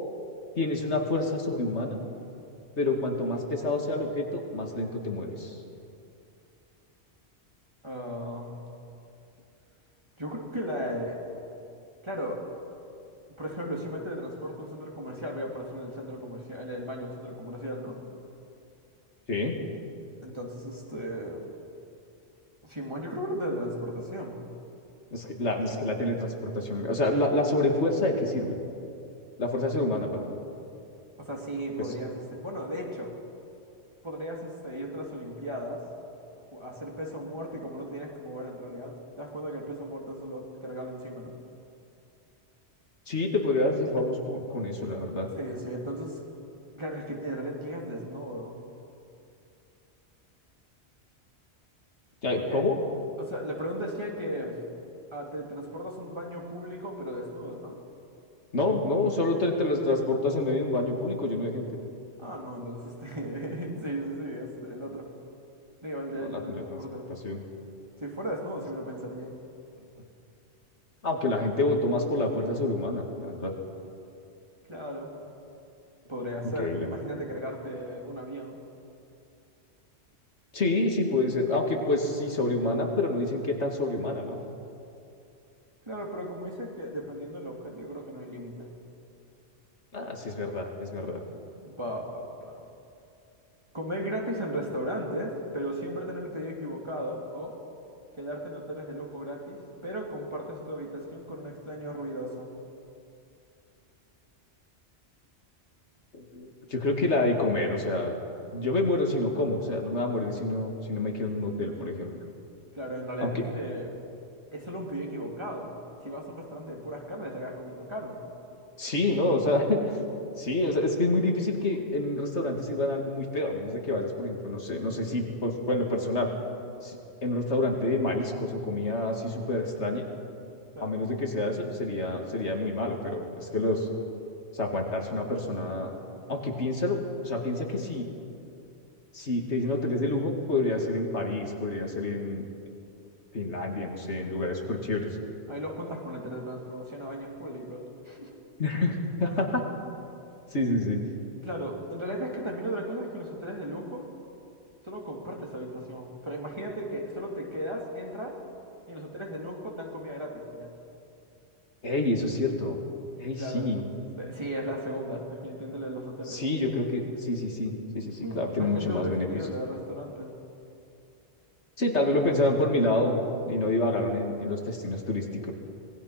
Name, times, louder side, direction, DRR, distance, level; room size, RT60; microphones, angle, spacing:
voice 1, 0.6-2.0 2.8-5.6 19.3-19.5 25.1-28.6 29.4-30.3 31.8-31.9 43.1-45.3 52.2-52.8 58.5-61.7 66.2-66.8 67.1-67.4 71.0-73.5 76.4-76.9 80.5-84.4 89.9-91.2 106.2-108.1 108.5-112.2 113.2-113.4 118.8-119.8 120.4-126.3 126.8-130.1 130.8-133.9 134.5-135.9 136.3-138.1 139.1-142.5 143.3-145.2 148.6-149.6 150.5-151.0 161.8-162.8 163.2-163.8 166.3-169.4 171.8-173.1 173.4-175.5, left 2 dB, 75° left, 2 dB, 2.6 m, -28 dB
voice 2, 7.8-8.6 10.2-11.2 12.0-12.4 13.4-18.0 20.2-21.4 22.6-24.4 31.2-33.1 34.0-35.8 36.4-41.3 45.4-46.2 46.7-48.6 52.3-52.6 53.2-54.6 55.1-57.8 62.2-65.1 65.8-67.1 68.0-69.3 74.7-75.1 76.1-78.6 85.9-88.7 91.6-92.6 93.7-97.5 98.2-102.5 112.7-113.9 114.5-115.7 116.0-118.2 130.7-131.0 145.5-148.4 151.4-154.1 154.8-158.4 158.9-160.7 163.4-163.7 164.2-166.4 168.2-170.4, equal, 25° right, -2 dB, 3.1 m, -36 dB
26.5 x 19.5 x 5.8 m, 2.7 s
omnidirectional pair, 1.2 m